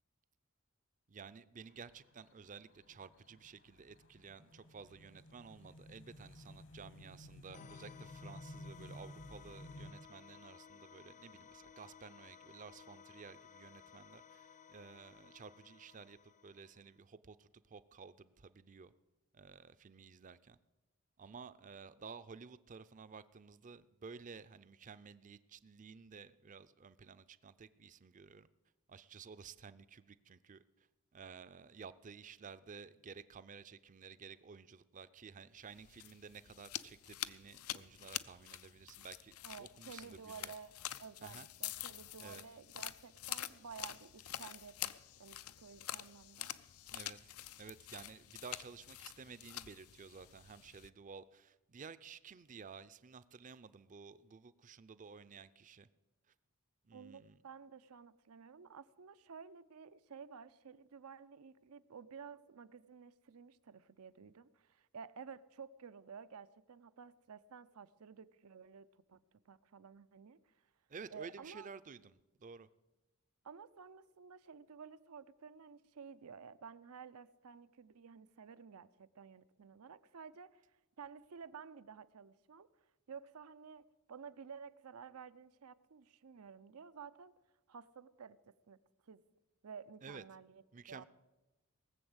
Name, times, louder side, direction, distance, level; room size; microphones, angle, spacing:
voice 1, 1.1-18.9 19.3-20.6 21.2-28.5 28.9-30.6 31.1-40.5 41.2-41.5 42.2-42.4 46.9-47.3 47.6-55.9 56.8-57.4 70.9-72.7 90.0-90.2 90.7-91.1, right 5 dB, 35° right, 0.5 m, -53 dB
sound 1, 1.6-9.9, left 1 dB, 60° left, 1.2 m, -55 dB
sound 2, 7.5-17.0, left 7 dB, 35° left, 0.4 m, -58 dB
sound 3, 35.7-50.9, left 13 dB, 80° left, 0.5 m, -47 dB
voice 2, 39.4-40.7 41.0-46.6 56.9-70.4 71.1-71.7 73.4-80.6 81.0-82.7 83.1-87.3 87.7-88.4 88.7-88.8 89.1-89.2 89.6-90.6 90.9-91.1, right 6 dB, 85° right, 0.6 m, -53 dB
18.5 x 7.4 x 8.0 m
head